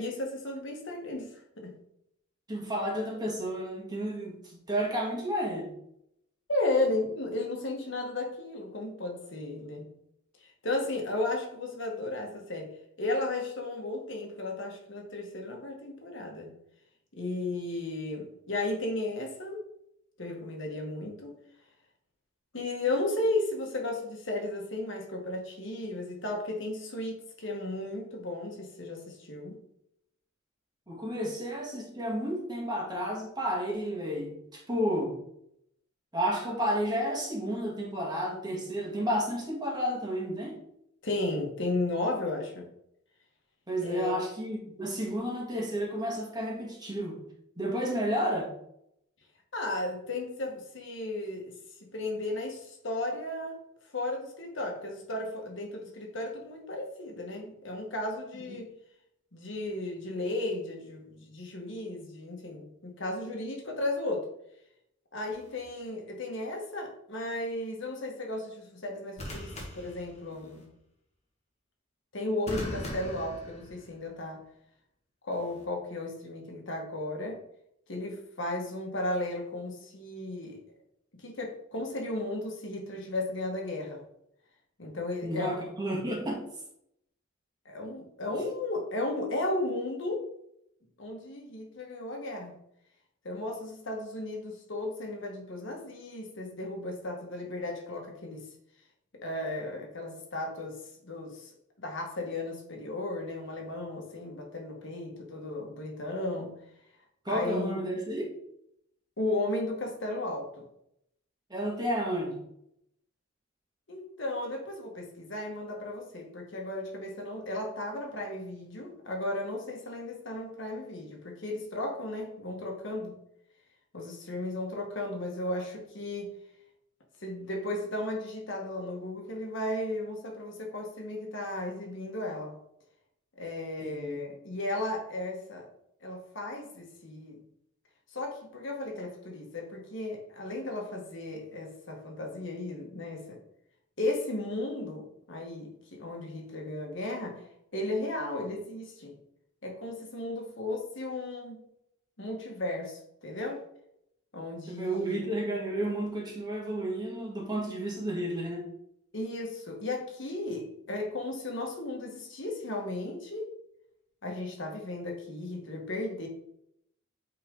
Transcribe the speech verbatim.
Isso é sessão de bem-estar deles. Tipo, falar de outra pessoa, né? Que, que teoricamente não é. É, ele, ele não sente nada daquilo, como pode ser, né? Então, assim, eu acho que você vai adorar essa série. Ela vai te tomar um bom tempo, porque ela tá, acho que na terceira ou na quarta temporada. E, e aí tem essa, que eu recomendaria muito. E eu não sei se você gosta de séries assim, mais corporativas e tal, porque tem Suits, que é muito bom, não sei se você já assistiu. Eu comecei a assistir há muito tempo atrás e parei, velho. Tipo, eu acho que eu parei já era a segunda temporada, terceira. Tem bastante temporada também, não tem? Tem, tem nove, eu acho. Pois é, eu acho que na segunda ou na terceira começa a ficar repetitivo. Depois melhora? Ah, tem que se, se, se prender na história fora do escritório, porque a história fo- dentro do escritório é tudo muito parecida, né? É um caso de, de, de lei, de, de, de juiz, de, enfim, um caso jurídico atrás do outro. Aí tem, tem essa, mas eu não sei se você gosta de séries mais sutis, por exemplo, tem o Ouro do Castelo Alto, que eu não sei se ainda tá, qual, qual que é o streaming que ele tá agora, que ele faz um paralelo com se, que que é- como seria o mundo se Hitler tivesse ganhado a guerra. Então ele é, Já. é um, é um, é um, é um mundo onde Hitler ganhou a guerra. Então mostra os Estados Unidos todos sendo invadidos pelos nazistas, derruba a Estátua da Liberdade e coloca aqueles, eh, aquelas estátuas dos, da raça ariana superior, né? Um alemão assim, batendo no peito, todo bonitão. Qual que é o nome Aí, desse aí? o Homem do Castelo Alto. Ela tem aonde? Então, depois eu vou pesquisar e mandar pra você, porque agora de cabeça eu não. Ela tava na Prime Video, agora eu não sei se ela ainda está no Prime Video, porque eles trocam, né? Vão trocando, os streamings vão trocando, mas eu acho que se depois você dá uma digitada lá no Google, que ele vai mostrar pra você qual streaming que tá exibindo ela. Entendi. É, e ela, essa, ela faz esse. Só que, por que eu falei que ela é futurista? É porque, além dela fazer essa fantasia aí, né, esse, esse mundo aí, que, onde Hitler ganhou a guerra, ele é real, ele existe. É como se esse mundo fosse um multiverso, entendeu? Tipo, o Onde. Hitler ganhou e o mundo continua evoluindo do ponto de vista do Hitler, né? Isso. E aqui é como se o nosso mundo existisse realmente. A gente está vivendo aqui, Hitler perdeu.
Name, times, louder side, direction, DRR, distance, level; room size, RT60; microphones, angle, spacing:
voice 1, 0.0-1.7 6.5-9.9 10.4-12.7 13.0-16.5 17.1-19.6 20.2-21.3 22.5-29.6 41.0-42.6 43.8-44.2 49.5-51.5 51.9-53.6 53.9-58.7 59.3-64.2 65.1-70.7 72.1-74.4 75.2-77.4 77.9-80.6 81.2-84.0 84.8-85.6 87.6-90.2 91.0-92.5 93.2-98.4 99.2-100.8 101.0-101.5 101.8-106.5 107.3-107.8 109.2-110.6 113.9-123.1 123.9-126.3 127.2-132.6 133.4-135.7 136.0-137.4 138.1-143.4 144.0-147.4 147.7-149.1 149.6-151.6 152.2-153.6 154.3-155.3 159.1-163.5 164.2-166.3, left 2 dB, 65° left, 1 dB, 1.4 m, -34 dB
voice 2, 2.5-5.7 30.9-35.2 36.1-40.6 43.7-47.2 47.6-48.5 85.2-86.4 88.3-88.4 107.3-108.4 111.5-112.4 133.8-134.2 154.7-158.7, equal, 20° right, -2 dB, 1.7 m, -31 dB
sound 1, 65.3-65.6 69.2-70.6 72.5-74.1 75.3-75.6, left 1 dB, 35° left, 1.4 m, -41 dB
8.4 x 3.7 x 3.7 m, 0.75 s
head